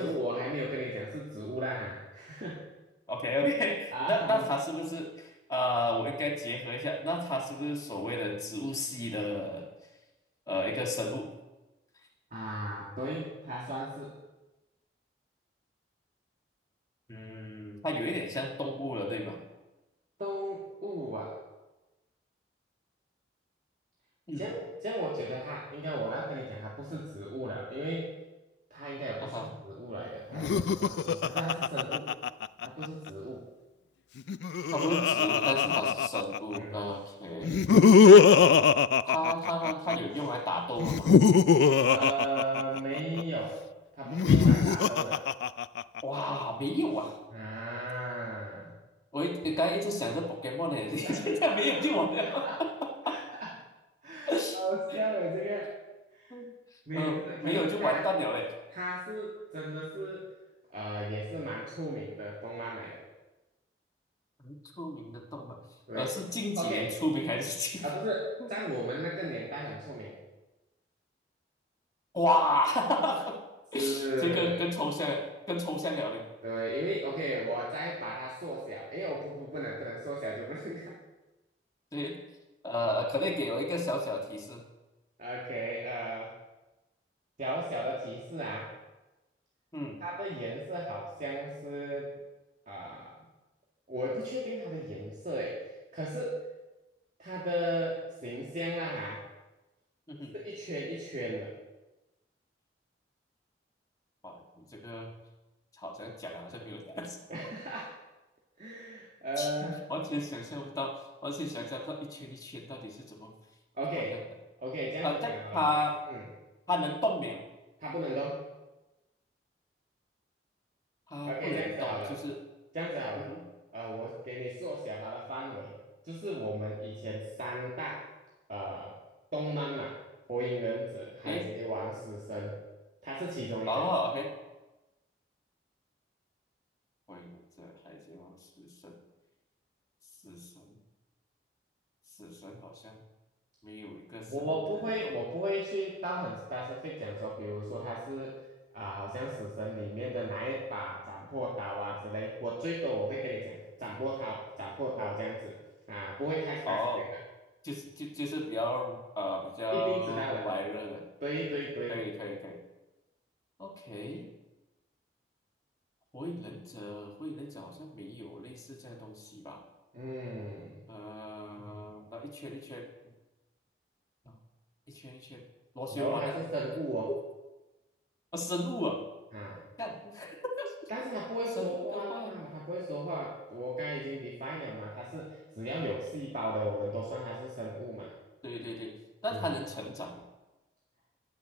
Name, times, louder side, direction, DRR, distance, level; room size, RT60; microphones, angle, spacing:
voice 1, 0.0-2.6 3.9-4.4 12.3-14.1 20.2-21.4 24.3-28.1 28.7-32.1 32.6-33.4 36.5-36.8 41.8-43.6 43.9-45.2 47.3-48.8 51.0-51.3 52.2-52.6 53.1-53.5 54.0-55.7 56.2-56.4 56.9-58.0 58.7-60.2 60.7-63.0 65.9-66.1 66.6-66.9 67.8-70.2 73.8-74.6 76.4-81.0 85.2-86.3 87.4-88.7 90.0-92.1 92.7-93.1 93.9-95.6 95.9-96.4 97.2-99.2 100.3-101.5 107.3-107.9 108.6-109.8 113.8-114.2 114.6-115.8 116.1-116.2 117.8-118.4 121.2-122.1 122.7-123.3 123.7-125.8 126.0-128.1 128.5-128.9 129.3-130.0 130.3-132.5 133.0-133.8 144.3-148.4 148.7-155.6 155.9-157.1 159.7-160.4 161.2-162.0 169.9-170.8 171.6-171.8 175.9-177.1 179.3-179.6 180.9-188.2 189.3-189.4, right 1 dB, 45° right, -3 dB, 2.1 m, -36 dB
voice 2, 3.1-9.7 10.5-11.3 17.1-19.4 24.3-24.5 29.2-29.5 34.7-37.6 39.0-41.1 46.0-47.2 49.1-53.2 54.3-54.6 54.9-55.0 56.3-56.5 56.9-58.5 64.4-65.6 65.9-67.9 68.4-68.5 72.1-73.4 73.7-76.3 81.9-82.2 82.6-84.6 89.7-90.0 100.1-100.3 104.2-105.1 105.8-107.2 109.4-111.0 111.2-113.3 114.1-114.2 115.0-116.0 116.7-117.4 121.1-122.4 123.3-123.4 131.2-131.4 133.7-134.3 137.1-139.0 140.2-140.7 142.2-143.0 143.6-144.3 156.7-157.0 157.6-161.1 161.9-162.6 163.6-164.3 166.1-169.6 170.9-172.9 174.3-174.4 174.9-175.4 175.7-176.3 178.3-179.0 179.8-180.7 181.6-182.3 188.4-188.9 189.2-190.2, left 1 dB, 20° left, 1 dB, 1.6 m, -33 dB
Laughter, 30.3-32.9 34.2-36.6 37.4-40.0 40.8-43.2 44.1-46.0, left 6 dB, 75° left, 0.3 m, -21 dB
11.5 x 7.1 x 7.8 m, 1.1 s
head